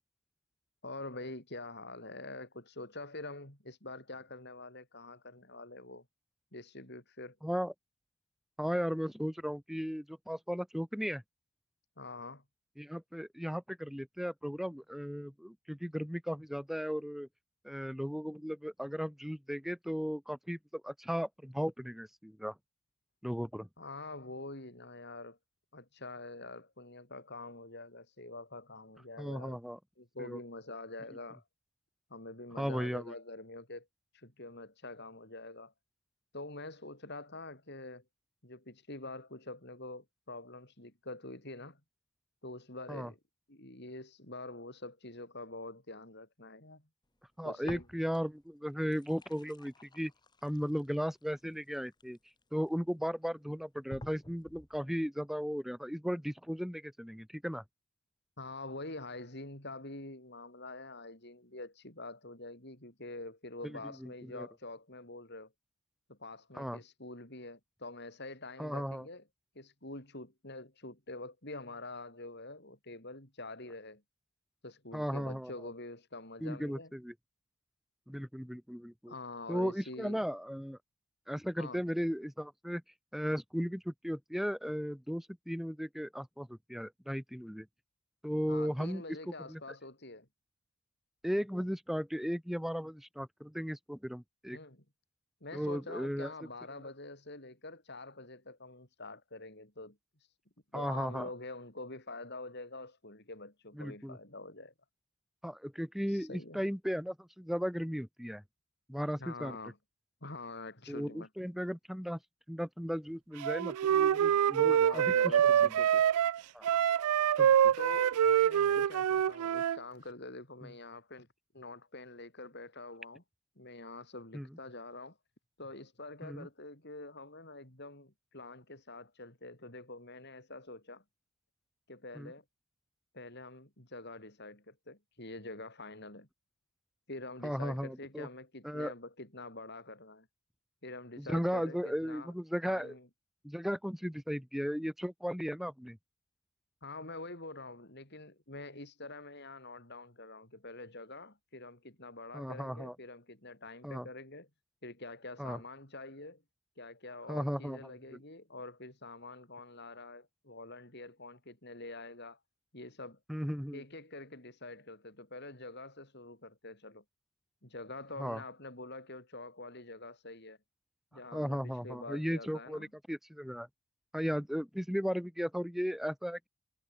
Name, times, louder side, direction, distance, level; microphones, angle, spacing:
voice 1, 0.8-6.0 6.5-7.4 12.0-12.4 23.8-25.4 25.7-29.6 30.0-31.4 32.1-33.9 34.1-35.7 36.3-38.0 38.4-41.8 42.4-43.2 43.5-46.8 47.4-47.9 58.4-65.5 66.1-69.2 69.6-74.0 74.6-76.9 79.1-80.2 81.6-81.8 88.5-90.3 94.5-94.8 95.4-100.3 100.7-104.7 106.1-106.6 109.2-109.8 110.2-111.3 114.6-116.0 117.7-121.3 121.5-123.2 123.6-125.2 125.6-131.0 131.9-132.4 133.1-136.3 137.1-140.3 140.8-142.3 142.7-143.1 146.8-154.5 154.8-156.4 156.8-162.4 162.7-163.2 163.7-167.0 167.6-170.6 171.1-172.9, left 2 dB, 50° left, 5.7 m, -46 dB
voice 2, 7.4-7.7 8.6-11.2 12.8-17.3 17.6-22.5 23.2-23.7 29.2-29.8 30.2-30.4 32.6-33.1 42.9-43.1 47.4-50.1 50.4-52.2 52.5-57.6 63.6-64.5 66.5-66.8 68.6-69.1 74.9-75.5 76.4-77.1 78.1-79.1 79.5-80.8 81.3-82.8 83.1-87.7 88.2-89.0 89.5-89.6 91.2-94.6 95.5-96.3 100.7-101.3 103.8-104.2 105.4-108.4 108.9-109.6 110.9-112.2 112.5-115.3 115.6-115.7 116.5-116.7 117.4-117.7 118.8-118.9 124.3-124.5 126.2-126.5 132.2-132.3 137.4-138.3 138.6-138.9 141.2-142.9 143.4-146.0 152.3-153.0 153.8-154.1 155.4-155.6 157.3-158.2 163.3-163.8 168.2-168.4 171.3-173.7 174.1-176.5, equal, ahead, 4.1 m, -36 dB
sound 1, 47.6-48.4 48.7-52.7 53.3-53.4 53.9-54.8, left 1 dB, 20° left, 4.3 m, -51 dB
Wind instrument woodwind instrument, 113.4-119.8, right 9 dB, 85° right, 0.3 m, -26 dB
head